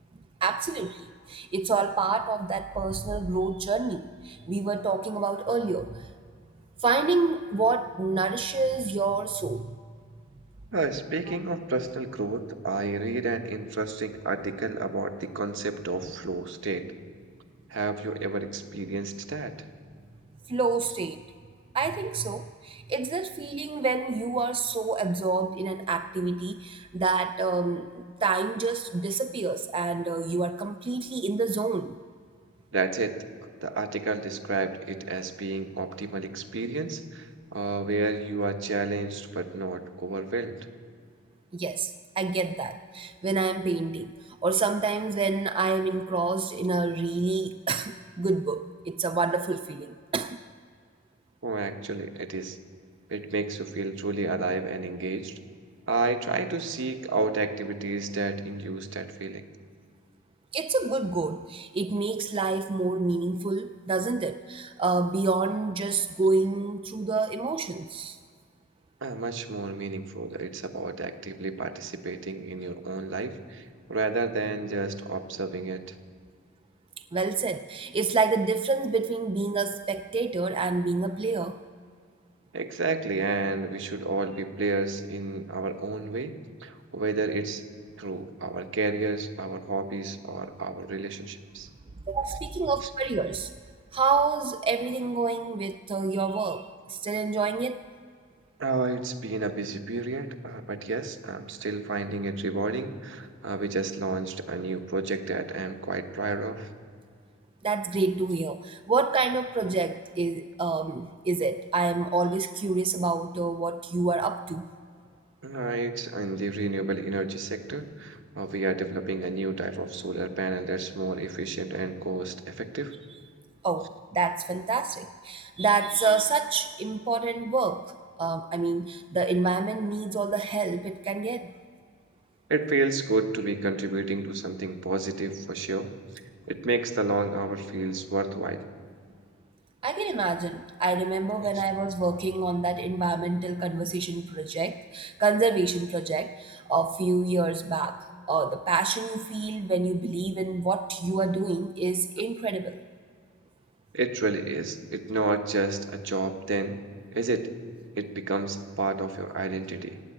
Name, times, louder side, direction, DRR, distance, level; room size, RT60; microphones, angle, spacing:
voice 1, 0.4-6.1 6.8-9.7 11.3-11.4 20.5-21.2 21.7-32.0 41.5-50.4 60.5-68.2 77.1-81.6 92.1-93.5 93.9-97.8 107.6-114.6 123.6-127.9 128.2-131.5 139.8-152.8, right 4 dB, 25° right, 9 dB, 0.4 m, -28 dB
voice 2, 10.7-16.8 17.7-19.5 32.7-33.1 33.6-40.6 51.4-52.6 53.1-55.4 55.9-59.4 69.0-73.6 73.9-75.8 82.5-86.3 86.6-87.6 88.0-91.7 98.6-106.7 115.4-122.9 132.5-135.9 136.5-138.6 153.9-156.8 157.1-157.5 157.9-160.0, right 3 dB, 65° right, 8 dB, 1.0 m, -30 dB
15.5 x 9.9 x 8.7 m, 2.1 s
head